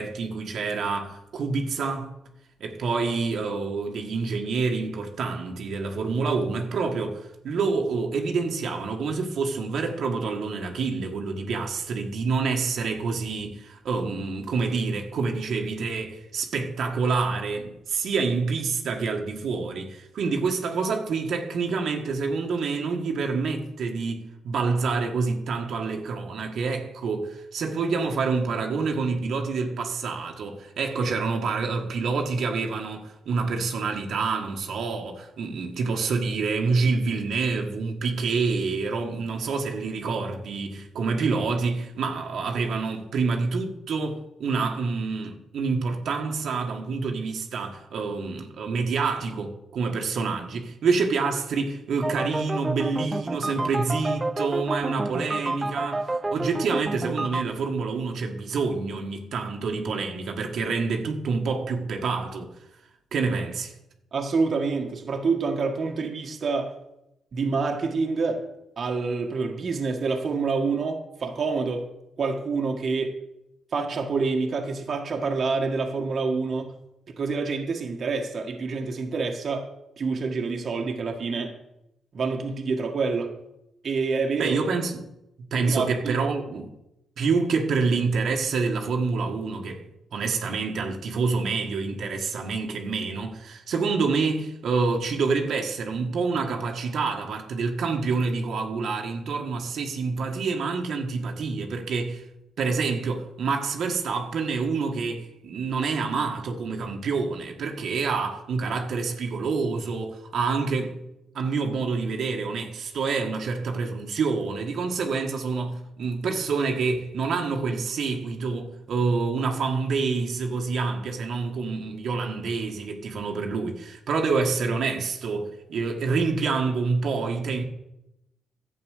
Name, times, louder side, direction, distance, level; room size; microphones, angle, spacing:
voice 1, 0.0-2.1 2.6-62.5 63.1-63.7 84.4-85.0 85.5-86.7 87.2-89.8 90.1-102.2 102.6-111.0 111.3-127.6, right 4 dB, 70° right, 1.7 m, -27 dB
sound 1, 52.0-57.4, right 2 dB, 15° right, 0.7 m, -30 dB
voice 2, 64.1-66.7 67.3-68.5 68.8-71.9 72.2-73.2 73.7-76.7 77.2-79.7 80.0-81.5 82.1-83.3 83.8-84.6 85.5-86.2, right 4 dB, 55° right, 1.7 m, -27 dB
11.0 x 7.9 x 6.6 m
cardioid pair, 70°, 0 cm